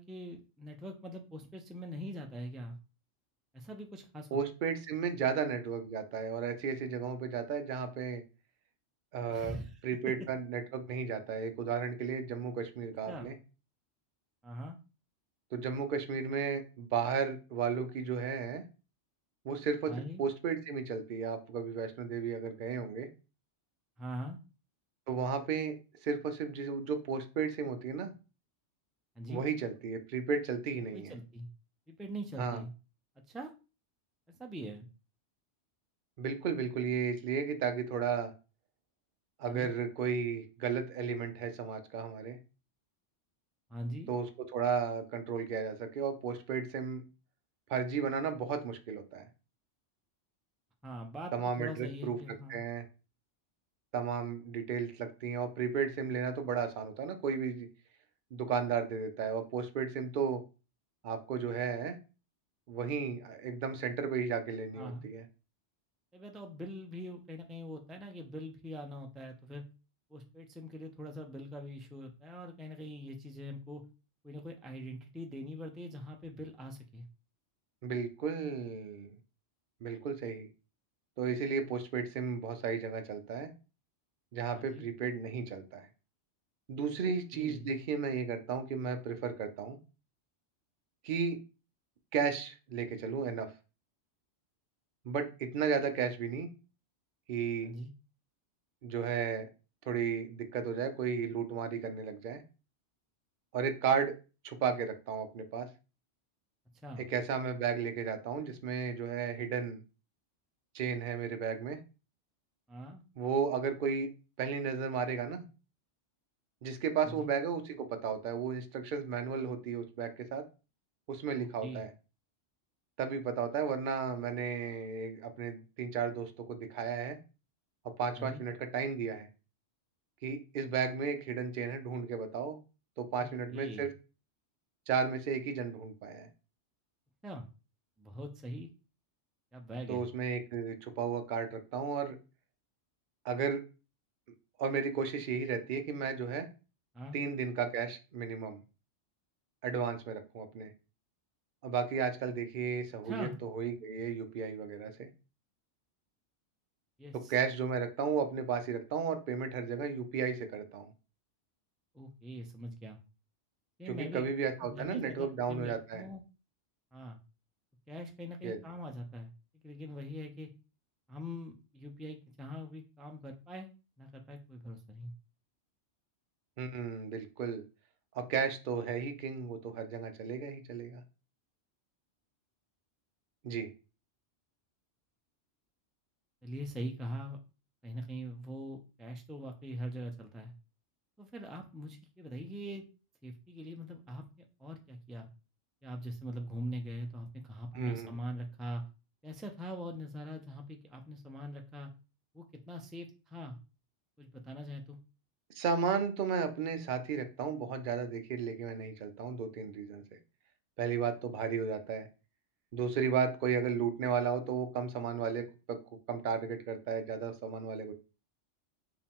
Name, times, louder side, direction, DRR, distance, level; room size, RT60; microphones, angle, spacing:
voice 1, 0.0-2.8 3.5-4.4 9.2-9.8 10.1-10.2 13.1-13.3 14.4-14.8 19.9-20.2 24.0-24.4 29.2-29.4 30.9-31.5 31.9-32.7 33.3-33.5 34.3-34.9 39.4-39.7 43.7-44.1 50.8-52.6 64.7-65.0 66.1-69.6 70.1-73.8 74.2-77.0 84.5-84.9 87.0-87.7 97.6-97.9 106.8-107.1 112.7-113.0 117.0-117.3 121.4-121.8 128.2-128.4 133.2-133.8 137.2-137.4 138.0-138.7 139.5-140.0 146.9-147.2 153.0-153.4 157.0-157.3 161.9-163.0 163.8-164.2 164.6-166.2 166.9-167.2 167.9-169.3 169.6-170.5 171.1-173.7 174.0-175.1 186.4-187.4 187.8-190.5 191.2-192.9 193.2-195.3 195.8-198.8 199.2-201.9 202.3-203.6 204.2-205.0, equal, ahead, 3 dB, 0.3 m, -43 dB
voice 2, 4.3-8.2 9.1-9.6 9.8-13.3 15.5-18.6 19.4-19.9 20.2-23.1 25.1-25.8 26.0-28.1 29.3-31.1 32.4-32.6 36.2-38.3 39.4-42.4 44.1-47.0 47.7-49.3 51.3-52.2 52.5-52.9 53.9-57.7 58.3-60.4 61.0-62.0 62.7-65.2 77.8-79.1 79.8-80.5 81.2-83.5 84.3-85.9 86.7-89.8 91.0-91.4 92.1-93.5 95.0-96.5 97.3-97.7 98.8-99.5 99.9-102.4 103.5-104.1 104.4-105.7 107.0-109.8 110.7-111.8 113.2-114.1 114.4-115.5 116.6-120.4 121.1-121.9 123.0-127.2 128.0-129.3 130.2-132.6 133.0-133.9 134.9-136.3 139.9-142.2 143.2-143.6 144.6-146.5 147.1-148.6 149.6-150.7 151.6-155.1 157.1-160.9 163.9-166.0 168.4-168.6 176.6-177.6 178.1-181.0 183.4-183.7 197.7-198.1 205.5-210.0 210.8-212.1 212.7-215.8 216.1-217.9, right 6 dB, 50° right, 7 dB, 0.7 m, -34 dB
4.6 x 2.8 x 3.6 m, 0.32 s
omnidirectional pair, 1.2 m